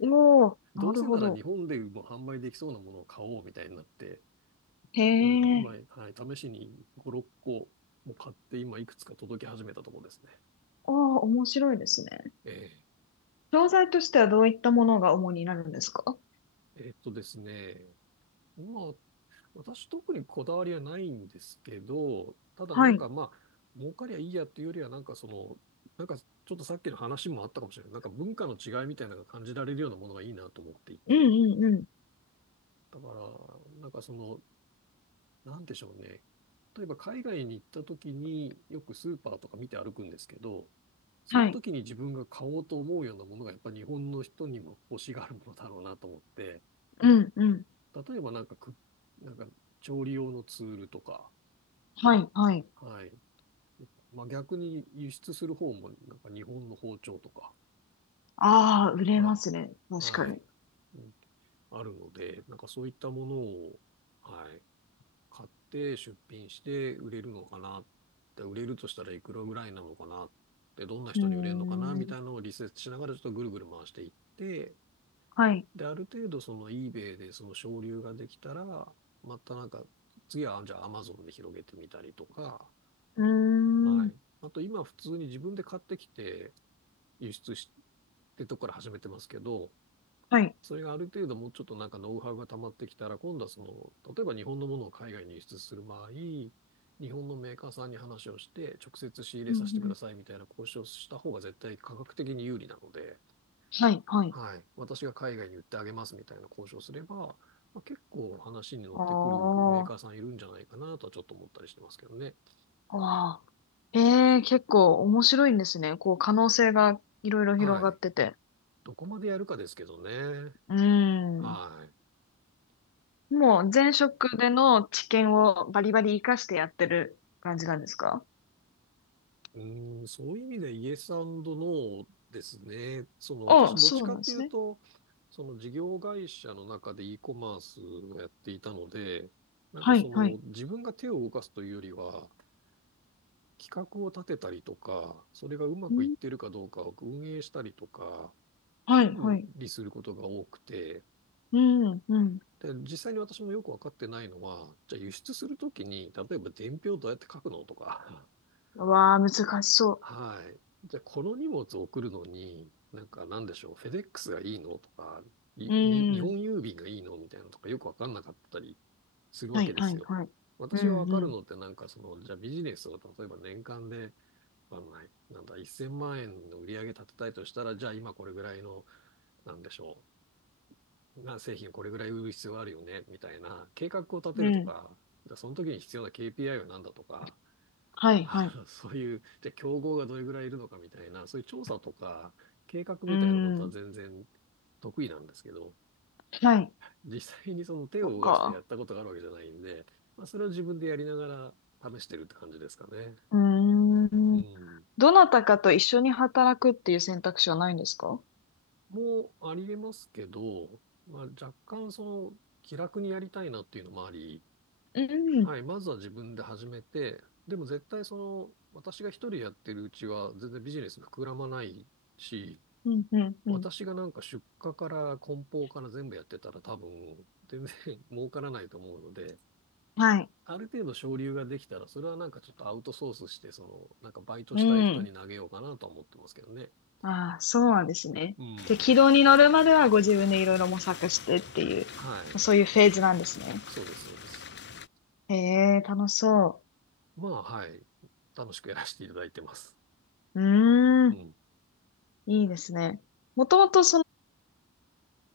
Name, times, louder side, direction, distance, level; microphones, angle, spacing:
voice 1, 0.0-1.4 4.9-5.7 10.9-12.1 13.5-16.2 22.7-23.0 31.1-31.9 41.3-41.6 47.0-47.6 52.0-52.6 58.4-60.4 71.1-72.0 75.4-75.6 83.2-84.1 90.3-90.5 99.5-99.9 103.7-104.3 108.9-109.9 112.9-113.4 113.9-117.0 117.2-118.3 120.7-121.6 123.3-127.1 127.4-128.2 133.5-134.5 139.8-140.3 145.9-146.1 148.9-149.5 151.5-152.4 158.8-160.0 165.7-166.3 169.5-170.3 170.7-171.3 184.4-184.7 188.0-188.5 193.1-193.7 196.4-196.7 198.2-198.5 203.3-204.4 205.0-208.2 214.9-215.5 222.9-223.6 230.0-230.3 234.5-235.1 237.0-238.3 238.7-241.9 242.3-243.6 245.3-246.6 250.3-251.2 252.3-253.0 253.4-254.0, left 7 dB, 80° left, 0.4 m, -23 dB
voice 2, 0.7-4.2 5.2-7.7 8.1-10.4 12.4-12.8 16.8-17.9 18.6-19.0 19.3-23.3 23.7-25.6 26.0-31.3 32.9-34.4 35.4-36.2 36.8-40.7 41.3-46.6 47.9-48.7 49.2-49.5 49.8-51.3 52.8-53.2 54.1-57.5 59.1-59.4 60.0-60.4 60.9-61.1 61.7-63.8 64.2-64.6 65.3-67.8 68.4-70.3 70.8-74.1 74.4-74.7 75.7-78.9 79.2-79.9 80.3-82.7 83.8-86.5 87.2-87.7 88.4-89.7 90.7-96.5 97.0-103.2 104.3-107.4 107.7-112.3 117.6-118.0 118.8-120.6 121.4-121.9 129.5-135.0 135.3-139.3 139.7-142.3 143.6-148.3 148.9-151.0 152.6-158.3 160.0-160.6 160.9-165.3 165.6-168.7 169.3-170.1 170.6-174.1 174.7-179.0 179.5-180.0 181.2-184.9 185.2-187.3 188.2-194.3 194.8-195.7 197.0-199.8 200.2-201.5 201.8-203.2 204.3-204.8 208.9-210.8 211.1-212.4 212.6-214.4 215.4-217.2 217.5-221.9 222.2-222.6 223.5-229.4 230.5-236.7 238.4-238.9 242.0-242.4 243.7-244.4 247.2-247.8 248.3-249.7 251.1-251.3, right 4 dB, 70° right, 0.9 m, -39 dB
sound 1, 238.6-244.9, left 6 dB, 50° left, 5.3 m, -44 dB
head